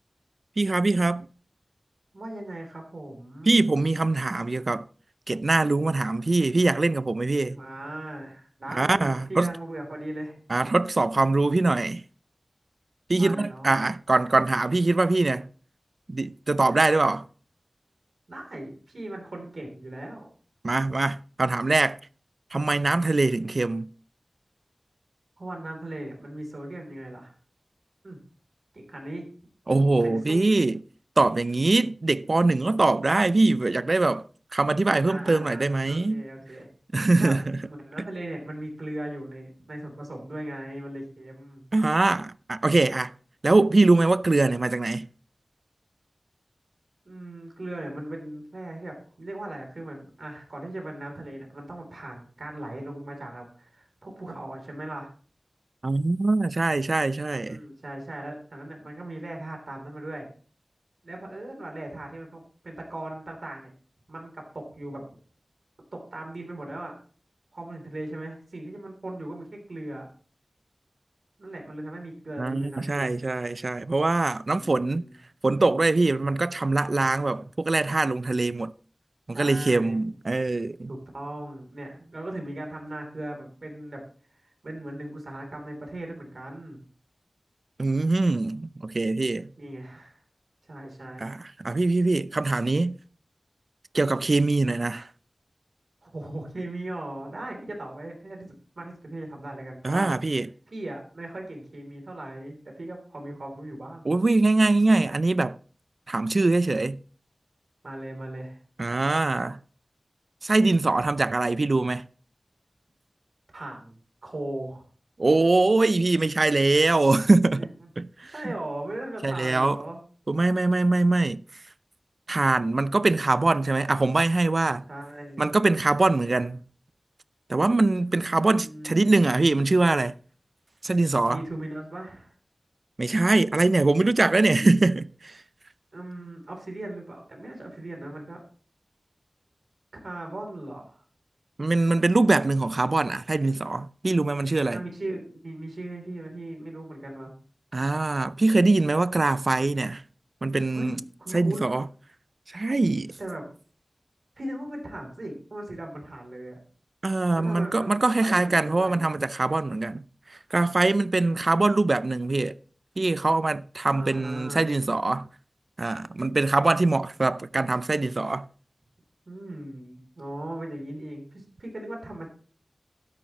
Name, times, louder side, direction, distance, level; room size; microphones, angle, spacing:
voice 1, 0.6-1.3 3.5-4.9 5.3-7.6 8.7-9.5 10.5-12.0 13.1-15.5 16.1-17.2 20.6-22.0 22.5-23.9 29.7-30.8 31.2-34.2 34.5-36.2 36.9-37.6 41.7-43.1 43.4-45.1 55.8-57.6 72.4-75.0 75.4-78.7 79.3-80.9 87.8-89.5 91.2-93.0 93.9-95.1 99.8-100.5 104.1-105.6 106.1-107.0 108.8-109.6 110.4-112.0 115.2-117.6 118.0-118.5 119.2-119.8 120.3-121.4 122.3-124.8 125.4-126.6 127.5-130.1 130.8-131.4 133.0-135.3 141.6-144.8 147.7-150.0 150.4-150.9 151.3-151.8 152.5-153.1 157.0-160.1 160.5-162.6 163.0-165.3 165.8-168.5, right 2 dB, 65° right, 0.4 m, -23 dB
voice 2, 2.1-3.7 7.5-10.4 13.2-13.8 16.6-16.8 18.3-20.3 25.4-27.3 28.0-28.2 28.7-29.3 30.0-30.4 35.0-36.7 37.2-41.7 47.0-55.1 57.4-60.3 61.0-63.7 64.1-65.0 65.9-66.9 67.5-70.1 71.4-73.2 74.5-75.1 79.3-80.0 80.9-84.0 84.6-86.8 89.6-90.2 90.7-91.2 96.0-100.1 100.7-104.1 107.8-108.6 113.5-113.9 114.2-114.8 117.6-117.7 118.3-120.0 124.9-125.5 128.2-129.2 131.2-132.3 135.9-138.4 140.0-141.0 144.7-147.3 150.7-151.8 153.2-153.4 154.4-156.6 157.4-157.9 158.2-159.1 163.9-164.7 169.2-172.3, right 1 dB, 80° right, 3.3 m, -38 dB
12.5 x 10.5 x 3.0 m
wide cardioid pair, 60°, 0 cm